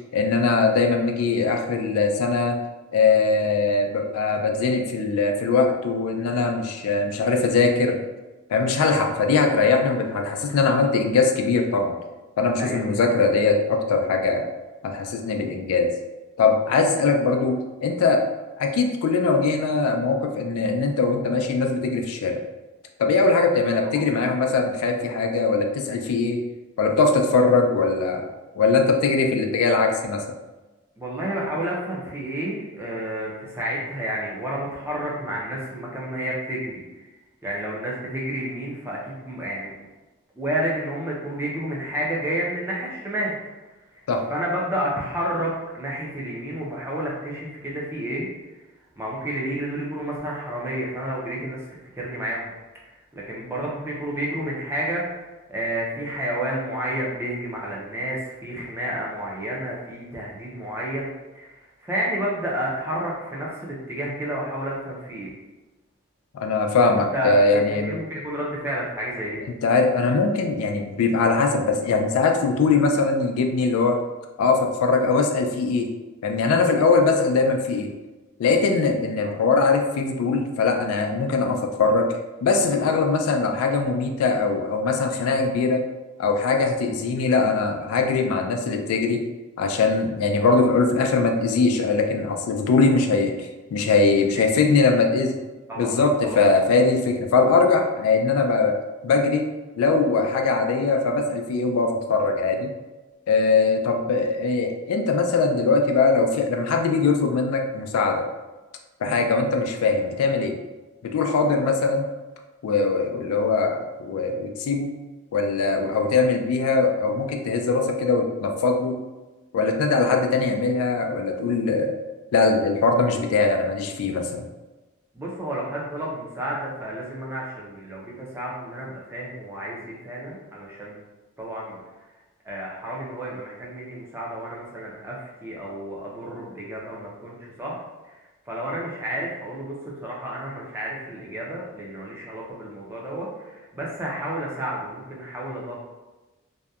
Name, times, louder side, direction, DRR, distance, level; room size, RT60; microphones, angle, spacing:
voice 1, 0.1-2.6 2.9-8.0 8.5-11.9 12.4-14.4 14.8-15.9 16.4-18.2 18.6-22.4 23.0-26.4 26.8-28.3 28.6-30.2 44.1-44.2 66.3-67.9 69.6-74.0 74.4-75.9 76.2-77.9 78.4-82.1 82.4-85.8 86.2-89.2 89.6-93.3 93.7-95.3 95.8-98.7 99.0-99.4 99.8-102.7 103.3-108.2 109.0-110.5 111.0-112.0 112.6-114.9 115.3-119.0 119.5-121.9 122.3-124.4, left 4 dB, 85° left, 5 dB, 0.3 m, -21 dB
voice 2, 12.6-13.1 23.7-24.0 31.0-37.1 37.4-39.7 40.4-43.3 43.9-44.0 44.3-48.3 49.0-52.5 52.9-55.0 55.5-65.3 66.9-69.4 79.2-79.3 94.3-94.9 95.7-95.9 96.2-96.4 125.1-130.9 131.4-131.8 132.4-138.2 138.5-145.7, right 1 dB, 10° right, -4 dB, 0.4 m, -30 dB
2.7 x 2.1 x 2.3 m, 1.1 s
head